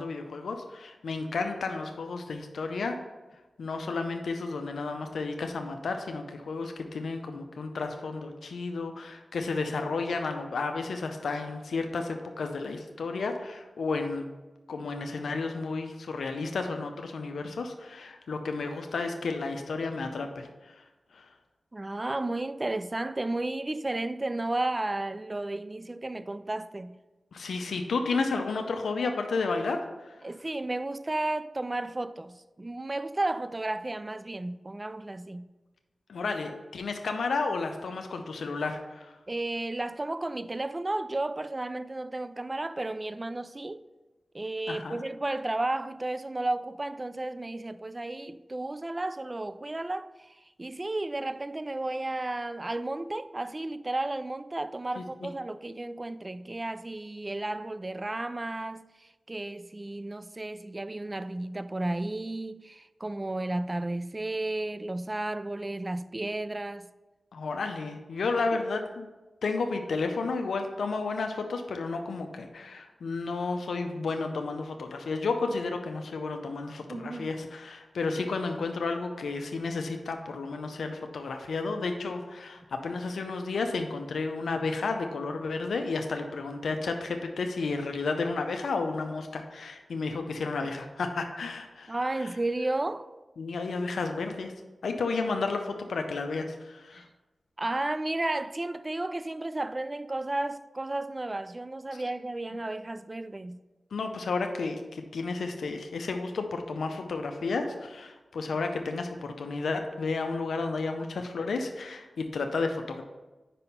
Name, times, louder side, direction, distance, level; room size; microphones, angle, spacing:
voice 1, 0.0-3.0 3.6-14.3 14.7-20.8 21.1-21.3 27.3-30.2 36.1-39.1 44.7-45.0 55.0-55.1 67.3-69.1 69.4-91.9 92.2-92.3 93.4-94.5 94.8-97.0 103.9-113.0, left 3 dB, 85° left, 0.4 m, -32 dB
voice 2, 21.7-27.0 30.2-35.5 39.3-43.8 44.3-66.9 68.5-68.6 76.9-77.4 91.9-93.1 96.9-97.1 97.6-103.6, right 2 dB, 35° right, 0.3 m, -33 dB
5.4 x 4.1 x 5.4 m
cardioid pair, 40°, 0 cm